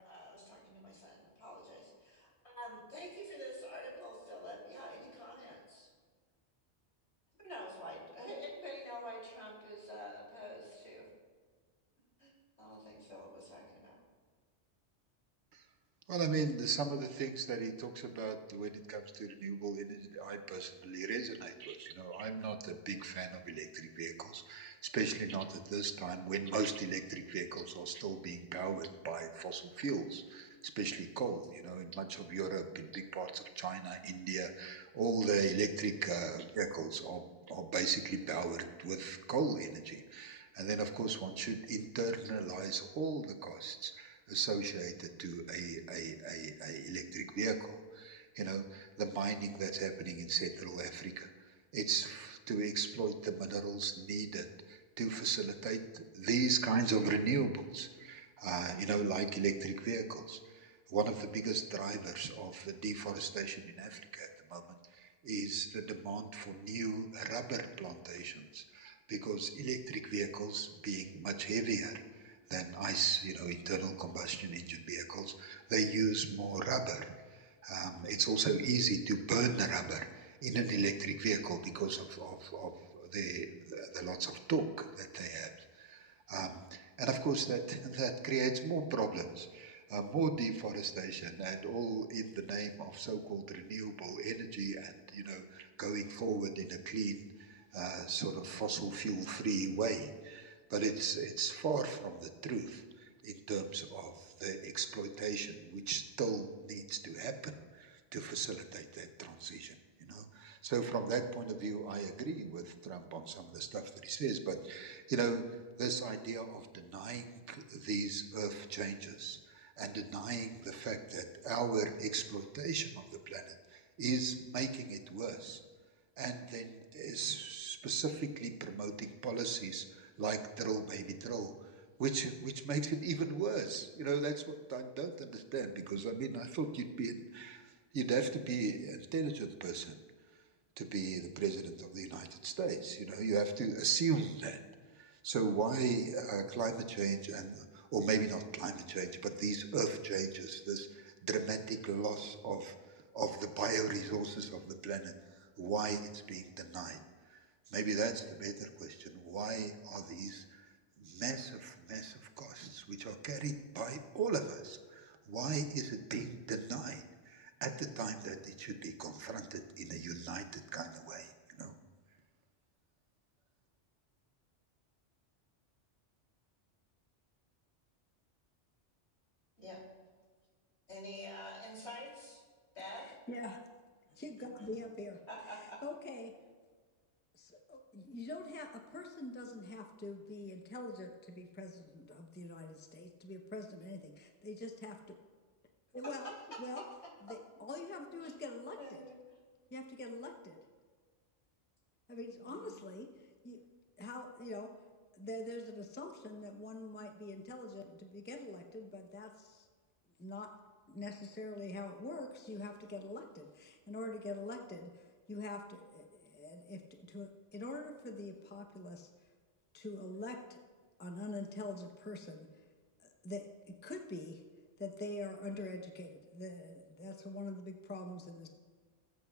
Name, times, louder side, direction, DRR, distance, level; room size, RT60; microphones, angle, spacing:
voice 1, 0.0-5.9 7.4-11.1 12.2-12.3 12.6-14.0 179.6-179.8 180.9-182.4 182.7-183.1 184.6-184.8 185.3-185.8 196.0-196.3 198.2-199.2 202.4-202.7, equal, 70° left, -4 dB, 3.4 m, -48 dB
voice 2, 16.1-51.3 51.7-125.6 126.2-131.7 132.0-140.0 140.8-144.6 145.0-152.7 153.1-155.1 155.6-157.0 157.3-160.7 161.0-171.7, right 5 dB, 85° right, 8 dB, 1.1 m, -37 dB
voice 3, 183.0-183.6 184.2-185.2 185.8-186.3 187.3-195.0 195.9-196.3 196.6-196.8 197.2-199.0 199.7-200.6 202.1-203.6 204.0-204.7 205.1-209.7 210.2-210.5 210.9-219.1 219.7-220.6 221.0-222.6 223.0-224.4 224.8-228.5, left 2 dB, 10° left, 4 dB, 0.6 m, -45 dB
19.5 x 8.1 x 2.3 m, 1.5 s
omnidirectional pair, 1.2 m